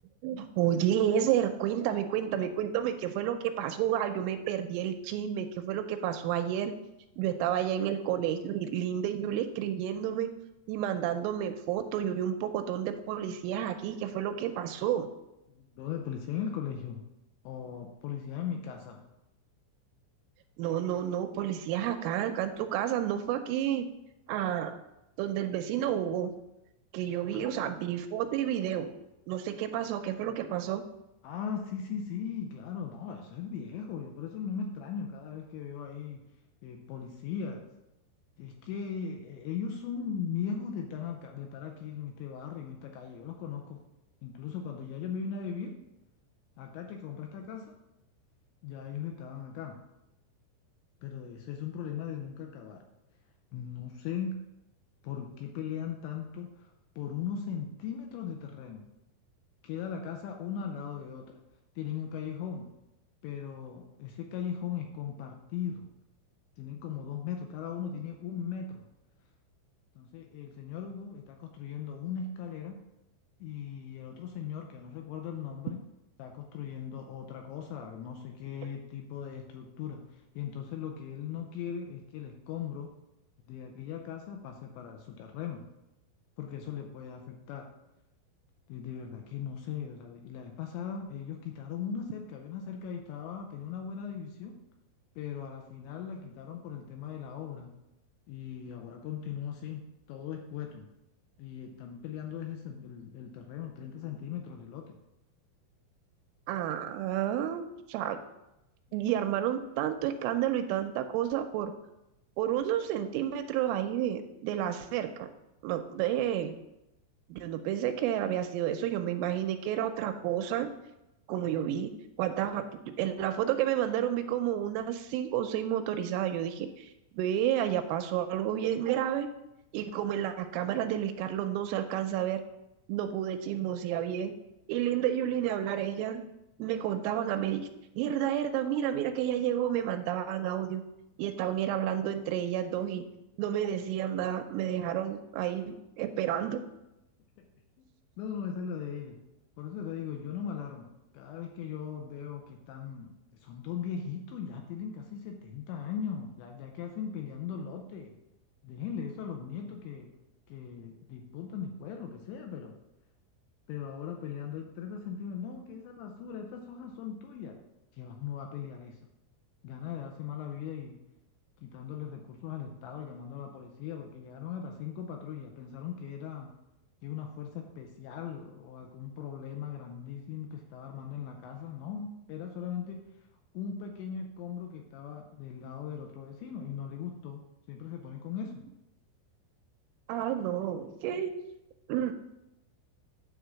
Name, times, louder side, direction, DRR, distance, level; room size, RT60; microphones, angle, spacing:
voice 1, 0.2-6.7 7.2-10.3 10.7-15.1 20.6-23.9 24.3-24.8 25.2-26.3 26.9-28.9 29.3-30.8 106.5-107.6 107.9-108.2 108.9-111.7 112.4-115.3 115.6-116.6 117.3-120.7 121.3-121.9 122.2-129.3 129.7-132.4 132.9-134.3 134.7-136.2 136.6-137.7 138.0-140.8 141.2-143.1 143.4-146.6 190.1-191.3 191.9-192.1, right 11 dB, 85° right, 7 dB, 3.0 m, -30 dB
voice 2, 15.5-17.0 17.4-19.0 27.3-27.6 31.2-36.2 36.6-37.6 38.4-43.8 44.2-45.7 46.6-47.8 48.6-49.8 51.0-52.8 53.5-54.4 55.0-58.9 59.6-61.4 61.8-62.7 63.2-65.9 66.6-68.8 70.0-72.8 73.4-75.8 76.2-82.9 83.5-85.7 86.4-87.7 88.7-94.5 95.2-97.7 98.3-100.9 101.4-105.0 147.8-147.9 148.2-149.2 149.6-158.1 158.6-160.1 160.5-162.8 163.7-167.6 167.9-169.0 169.6-171.0 171.6-176.5 177.0-183.0 183.5-187.4 187.7-188.6, left 7 dB, 80° left, 3 dB, 2.7 m, -39 dB
9.5 x 3.7 x 6.9 m, 0.91 s
omnidirectional pair, 5.8 m